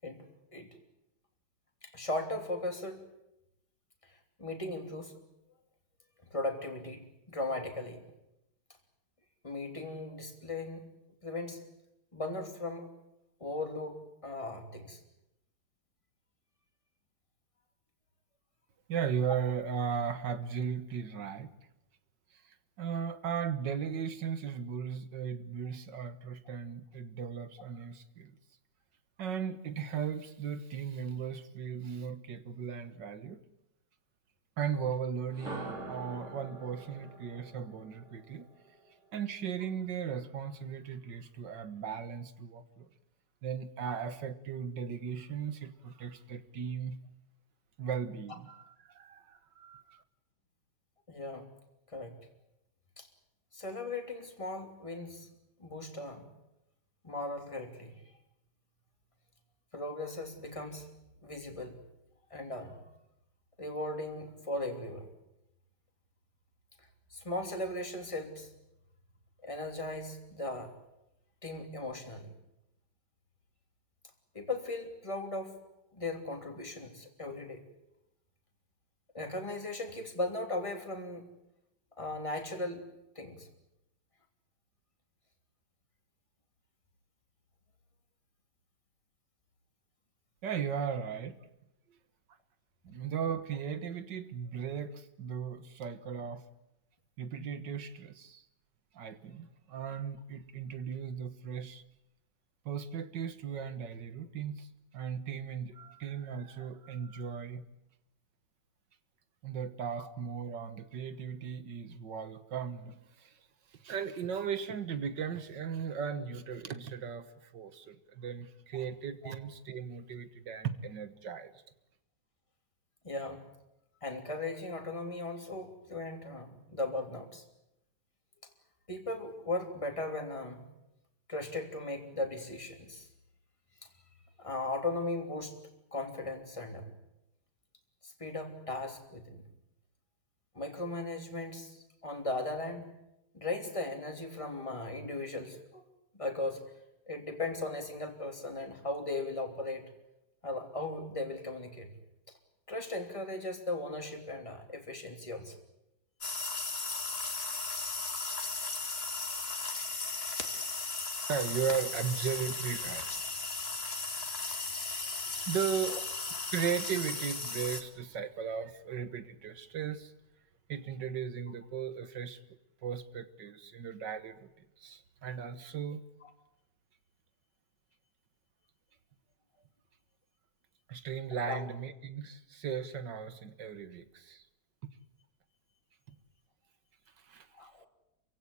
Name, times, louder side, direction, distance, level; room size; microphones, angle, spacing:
voice 1, 1.8-3.0 4.4-5.2 6.3-8.0 9.4-10.9 11.2-11.6 12.1-12.9 13.4-15.0 51.1-51.5 51.9-52.1 53.0-53.1 53.5-55.3 55.6-56.3 57.0-58.0 59.7-60.9 61.2-61.8 62.3-62.8 63.6-65.1 67.1-68.5 69.4-70.7 71.4-72.3 74.3-75.6 75.9-77.6 79.1-81.2 82.0-82.8 83.1-83.5 119.2-119.3 123.0-123.5 124.0-127.4 128.9-130.7 131.3-133.1 134.4-135.6 135.9-136.9 138.0-139.4 140.5-141.8 142.0-142.8 143.3-145.8 146.2-146.6 147.1-149.9 150.4-151.9 152.7-155.6 181.3-181.7 187.5-187.9, left 2 dB, 15° left, 3.0 m, -37 dB
voice 2, 18.9-21.5 22.4-28.4 29.2-33.4 34.6-38.5 39.1-42.9 43.4-47.0 47.8-50.0 90.4-91.5 92.8-96.5 97.2-98.4 98.9-101.8 102.7-104.7 104.9-107.7 109.4-113.3 113.8-121.5 161.3-163.5 165.0-166.0 166.5-170.1 170.7-172.4 172.8-174.5 174.8-176.0 180.9-184.4 184.8-184.9 186.1-186.2 187.2-187.5, right 7 dB, 65° right, 1.9 m, -37 dB
sound 1, 35.2-39.2, right 2 dB, 35° right, 6.4 m, -45 dB
sound 2, 156.2-167.8, left 3 dB, 30° left, 2.2 m, -36 dB
28.0 x 16.0 x 10.0 m
omnidirectional pair, 2.2 m